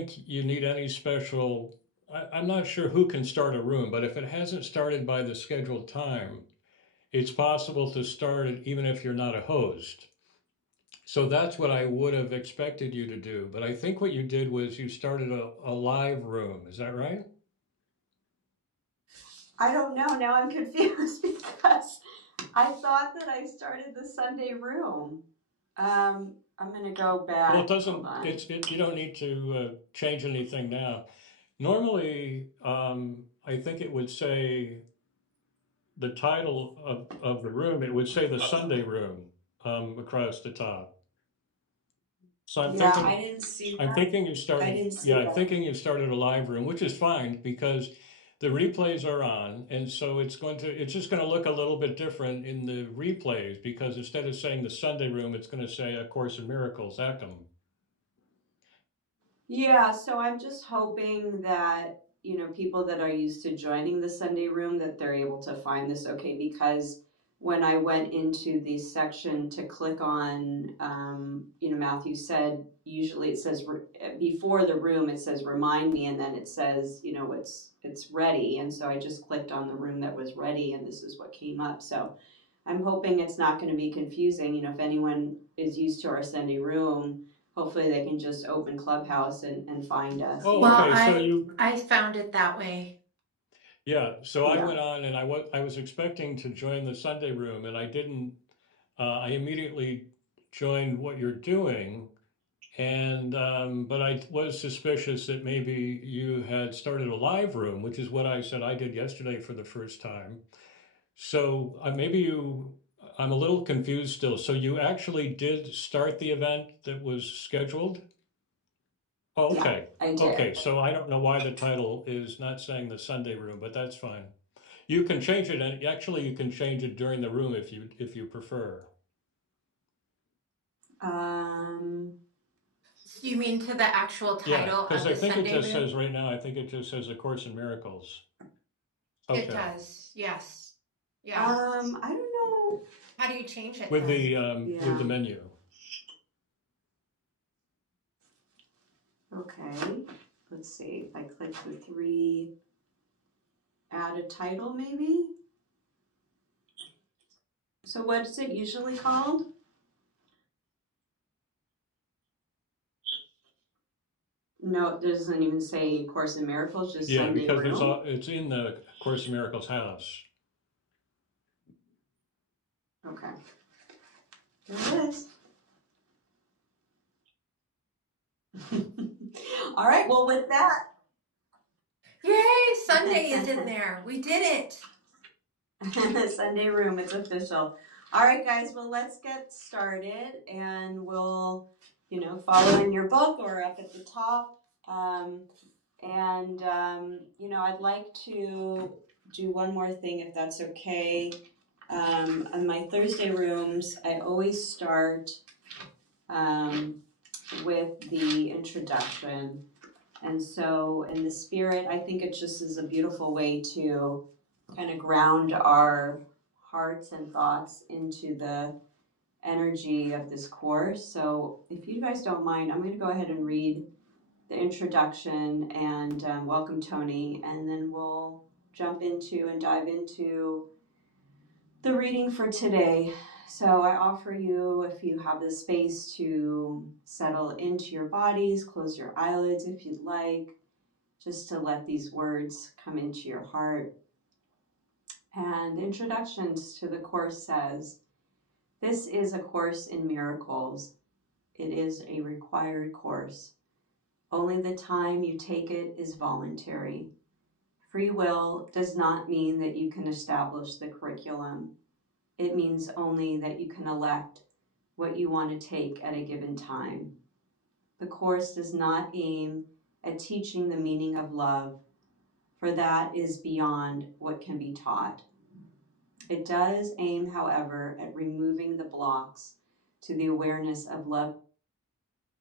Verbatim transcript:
You need any special, I, I'm not sure who can start a room, but if it hasn't started by the scheduled time, it's possible to start it even if you're not a host. So that's what I would have expected you to do. But I think what you did was you started a, a live room. Is that right? I don't know. Now I'm confused because I thought that I started the Sunday room. Um, I'm going to go back. Well, it doesn't, it's, it, you don't need to uh, change anything now. Normally, um, I think it would say the title of, of the room, it would say the Sunday room um, across the top. So I'm yeah, thinking, I didn't see that. I'm thinking you started, I didn't see yeah, that. I'm thinking you started a live room, which is fine because the replays are on. And so it's going to, it's just going to look a little bit different in the replays because instead of saying the Sunday room, it's going to say A Course in Miracles, Eckham. Yeah, so I'm just hoping that, you know, people that are used to joining the Sunday room, that they're able to find this okay, because when I went into the section to click on, um, you know, Matthew said, usually it says, before the room, it says, remind me, and then it says, you know, it's, it's ready. And so I just clicked on the room that was ready, and this is what came up. So I'm hoping it's not going to be confusing. You know, if anyone is used to our Sunday room, hopefully they can just open Clubhouse and, and find us. Oh, well, okay. I, so you... I found it that way. Yeah, so I yeah. went on and I, w I was expecting to join the Sunday room and I didn't. Uh, I immediately joined what you're doing, and um, but I was suspicious that maybe you had started a live room, which is what I said I did yesterday for the first time. So uh, maybe you, I'm a little confused still. So you actually did start the event that was scheduled? Oh, okay. Yeah, I did. Okay, so I don't know why the title is not saying the Sunday room, but that's fine. You can change it, and actually you can change it during the room if you if you prefer. Um, you mean to the actual title? Yeah, because I think Sunday it just room? says right now. I think it just says A Course in Miracles. Okay. It does. Yes. Yeah. Um, I don't know. How do you change it? With then? the um, yeah. with the menu. Okay, let's see, if I click the three, add a title maybe? So what's it usually called? No, it doesn't even say Course in Miracles, just yeah, Sunday because it's, all, it's in the Course in Miracles house. Okay, there it is. All right, well, with that. Yay, Sunday is in there. We did it. Sunday room, it's official. All right, guys, well, let's get started, and we'll, you know, follow in your book or up at the top. Um, and, um, you know, I'd like to do one more thing, if that's okay. Um, on my Thursday rooms, I always start um, with the introduction. And so in the spirit, I think it just is a beautiful way to kind of ground our hearts and thoughts into the energy of this course. So if you guys don't mind, I'm going to go ahead and read the introduction and um, welcome Tony, and then we'll jump into and dive into the reading for today. So I offer you, if you have the space, to settle into your bodies, close your eyelids if you'd like, just to let these words come into your heart. And the introductions to the Course says, this is a Course in Miracles. It is a required course. Only the time you take it is voluntary. Free will does not mean that you can establish the curriculum. It means only that you can elect what you want to take at a given time. The Course does not aim at teaching the meaning of love, for that is beyond what can be taught. It does aim, however, at removing the blocks to the awareness of love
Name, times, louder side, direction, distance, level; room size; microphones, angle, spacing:
voice 1, 0.0-1.7 2.1-6.4 7.1-9.9 11.1-17.3 27.5-31.3 31.6-34.8 36.0-39.2 39.6-40.9 42.5-43.1 43.8-44.8 45.0-57.4 90.4-91.4 93.6-98.3 99.0-100.0 100.5-102.1 102.7-110.8 111.2-112.7 113.0-118.0 119.4-119.8 120.2-124.3 124.6-128.8 134.5-138.2 139.3-139.7 143.9-145.5 167.1-170.2, left 4 dB, 55° left, 0.5 m, -29 dB
voice 2, 19.1-22.3 22.5-25.2 25.8-26.3 26.6-27.6 27.9-28.3 28.7-28.8 38.4-38.5 42.6-44.0 44.6-45.3 59.5-61.9 62.2-66.9 67.4-82.1 82.7-85.3 85.6-87.1 87.6-90.9 94.4-94.7 119.5-119.7 120.0-120.3 131.0-132.1 141.3-142.8 143.0-143.1 144.6-145.1 145.8-146.0 149.3-150.1 150.6-152.5 153.9-155.3 156.8-156.9 157.8-159.4 163.0-163.2 164.6-167.9 169.0-169.2 173.0-173.3 174.7-175.2 178.5-179.1 179.3-180.8 183.0-183.7 185.8-191.6 192.1-194.4 194.9-195.4 196.0-198.9 199.3-201.3 201.9-205.4 205.7-205.8 206.3-206.9 207.4-209.6 210.2-214.2 214.8-216.2 216.7-217.6 217.9-218.7 219.4-221.5 221.9-223.8 224.5-228.3 228.7-230.6 231.8-240.4 241.3-243.8 245.3-247.8 248.8-250.9 251.6-253.5 254.3-257.1 257.9-261.7 262.4-264.2 265.0-267.1 268.0-269.6 270.0-271.7 272.6-275.1 275.5-275.6 276.3-279.5 280.0-281.3, right 2 dB, 80° right, 1.5 m, -29 dB
voice 3, 90.6-91.2 91.6-92.9 133.1-135.8 139.3-140.6 141.2-141.5 143.2-144.1 182.2-184.6, right 4 dB, 50° right, 1.1 m, -26 dB
5.1 x 2.9 x 2.5 m
head